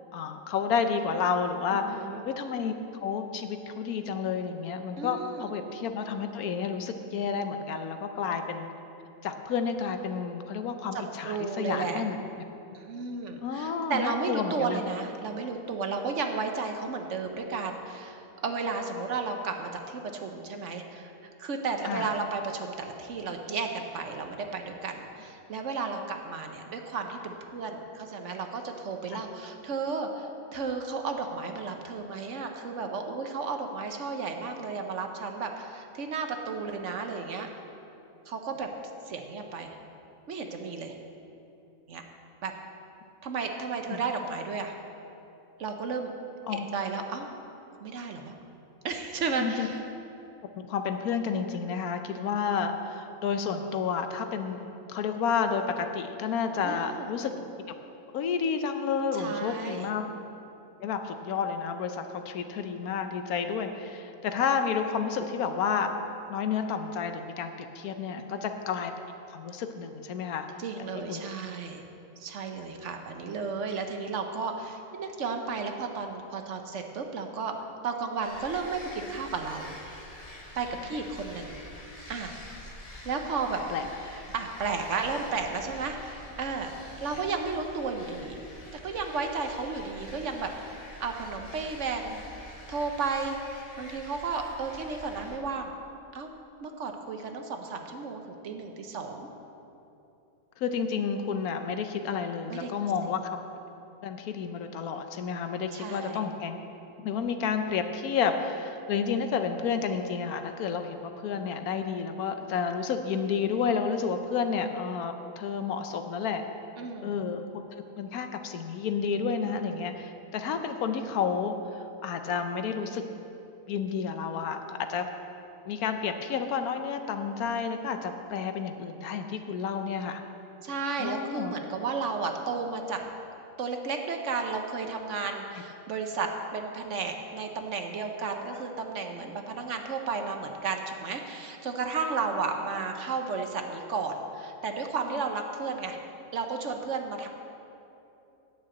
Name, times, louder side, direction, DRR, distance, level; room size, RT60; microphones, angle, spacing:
voice 1, 0.1-8.7 9.2-12.2 13.4-14.8 21.8-22.1 29.1-29.2 43.9-44.0 46.5-46.7 49.4-49.7 50.7-54.6 54.9-57.3 58.1-60.0 60.8-65.9 66.3-68.9 69.3-70.5 71.1-71.2 83.7-83.8 87.1-87.2 100.6-103.3 104.0-106.6 107.0-116.4 117.0-117.6 118.0-123.0 123.7-125.1 125.7-130.2 131.0-131.5, left 6 dB, 80° left, 7 dB, 1.2 m, -30 dB
voice 2, 1.7-2.2 5.0-5.5 11.2-12.0 12.7-21.1 21.4-37.5 38.3-38.7 39.1-39.8 40.3-41.0 41.9-42.0 42.4-42.5 43.2-44.7 45.6-46.1 46.5-47.3 47.8-48.3 48.8-49.8 56.6-57.1 59.1-59.9 68.3-68.5 70.6-71.8 72.2-77.5 77.8-79.8 80.6-81.6 82.1-82.3 83.0-83.6 84.3-88.4 88.7-92.4 92.7-93.4 93.8-95.7 96.1-96.3 96.6-99.3 102.5-103.1 105.7-106.2 116.8-117.2 130.6-133.0 133.6-146.0 146.3-147.3, right 4 dB, 60° right, 4 dB, 1.0 m, -33 dB
sound 1, 78.2-95.4, left 1 dB, 25° left, 1.2 m, -46 dB
9.1 x 6.8 x 7.8 m, 2.8 s
omnidirectional pair, 1.5 m